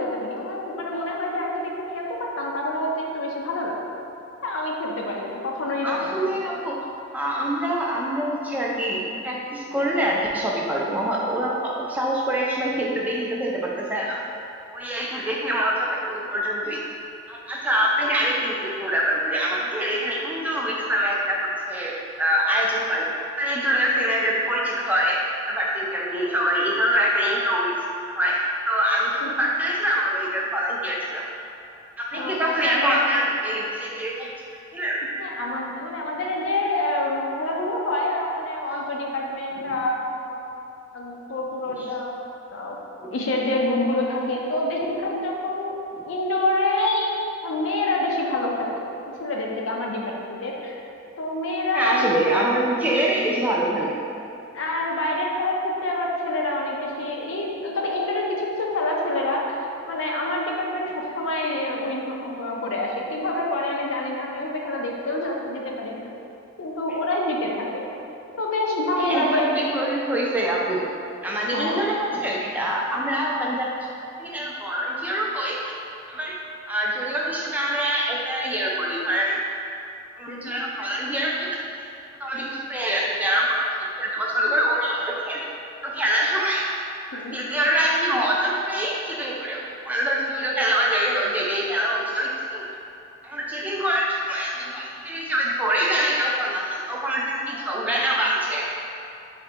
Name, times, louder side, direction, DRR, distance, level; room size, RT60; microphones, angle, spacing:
voice 1, 0.0-3.8 4.4-6.3 29.2-29.3 32.1-33.0 35.2-40.4 40.9-42.2 42.5-42.8 43.1-45.8 46.0-50.8 51.2-52.5 54.5-66.1 66.6-67.8 68.3-69.5 71.5-71.8 80.3-80.5 87.1-87.4, left 1 dB, 80° left, -1 dB, 0.5 m, -27 dB
voice 2, 5.8-6.8 7.1-14.2 14.7-16.8 17.3-23.1 23.4-25.2 25.5-27.7 28.2-31.2 32.0-34.3 34.7-35.0 39.6-39.8 43.0-43.1 46.0-46.1 51.7-54.0 66.9-67.0 69.1-70.9 71.2-73.9 74.2-75.6 76.1-76.4 76.7-79.4 80.2-81.5 82.2-85.4 85.8-86.7 87.1-92.6 93.2-98.6, equal, 10° right, -3 dB, 0.3 m, -25 dB
4.0 x 3.3 x 2.8 m, 2.7 s
head